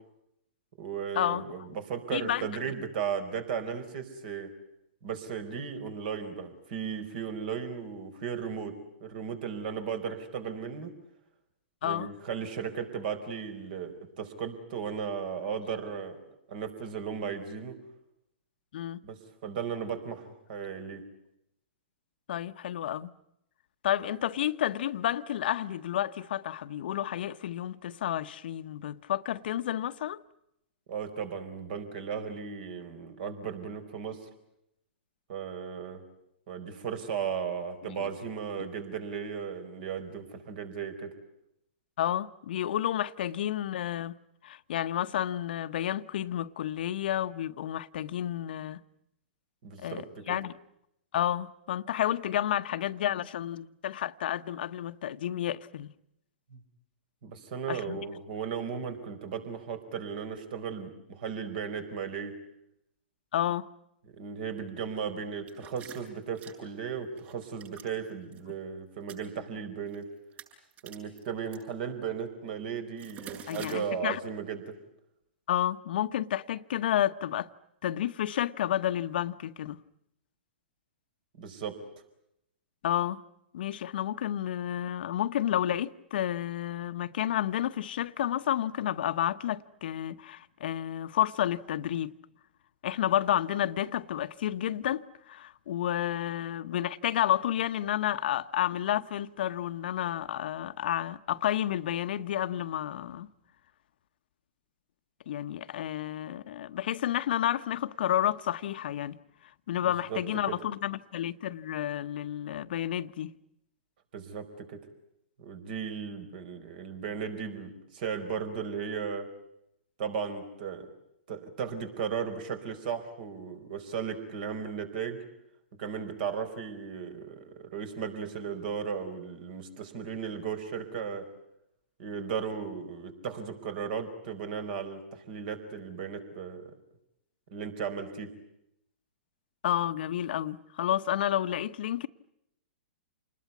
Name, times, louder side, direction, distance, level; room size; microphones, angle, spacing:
voice 1, 0.8-4.5 5.0-10.9 11.8-16.2 16.5-17.8 19.0-21.0 30.9-34.2 35.3-36.0 36.5-41.1 49.6-50.4 56.5-56.6 57.2-62.4 64.1-70.1 70.8-74.8 81.4-81.8 109.8-110.2 110.5-110.6 114.1-114.8 115.4-119.3 120.0-120.9 121.3-125.2 125.8-131.3 132.0-136.7 137.5-138.3, right 7 dB, 55° right, 4.7 m, -36 dB
voice 2, 2.1-2.5 11.8-12.1 18.7-19.0 22.3-23.1 23.8-30.2 38.6-38.7 42.0-44.1 44.4-48.8 49.8-50.5 51.1-55.9 57.7-58.0 63.3-63.7 73.5-74.2 75.5-77.5 77.8-79.8 82.8-83.2 83.5-92.1 92.8-103.3 105.3-109.2 109.7-113.3 139.6-142.1, left 11 dB, 60° left, 1.0 m, -30 dB
sound 1, 65.5-66.9 67.2-67.9 68.2-68.4 68.9-69.3 69.9-70.0 70.3-71.6 73.0-73.8, right 10 dB, 25° right, 7.7 m, -47 dB
28.5 x 20.5 x 9.4 m
hypercardioid pair, 125°, 6 cm